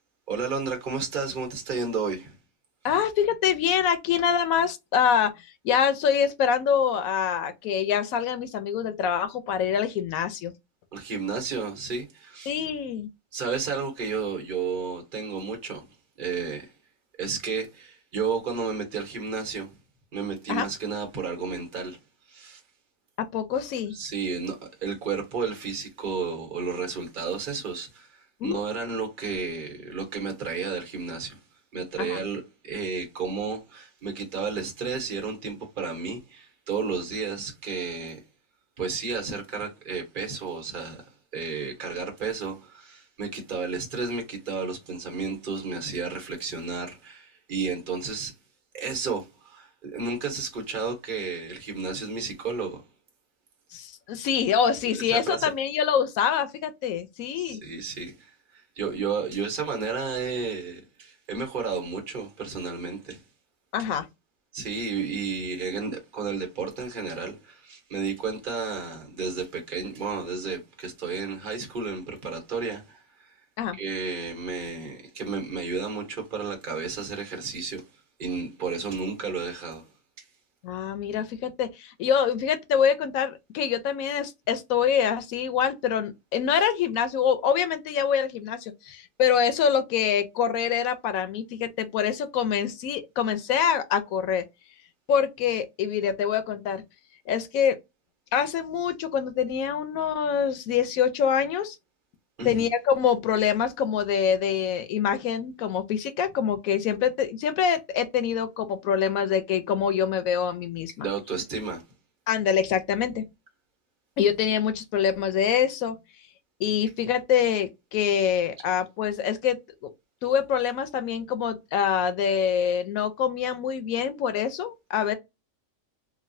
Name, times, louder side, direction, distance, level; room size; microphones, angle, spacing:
voice 1, 0.3-2.4 10.9-12.5 13.3-15.9 16.2-16.7 17.2-19.7 20.1-22.0 22.3-22.6 23.9-31.4 31.7-38.2 38.8-48.3 48.7-52.8 54.8-55.5 57.4-63.2 64.5-73.0 73.7-77.8 78.2-79.9 102.4-102.6 111.0-111.8, right 5 dB, 40° right, 1.1 m, -32 dB
voice 2, 2.8-10.5 12.5-13.1 20.5-20.7 23.2-24.0 28.4-28.6 32.0-32.2 53.7-57.6 63.7-64.1 73.6-73.8 80.6-94.4 95.1-96.8 97.3-97.8 98.3-101.8 102.4-111.1 112.3-113.3 114.2-116.0 116.6-119.6 119.8-119.9 120.2-125.1, left 8 dB, 90° left, 1.0 m, -25 dB
3.0 x 2.3 x 2.5 m
omnidirectional pair, 1.4 m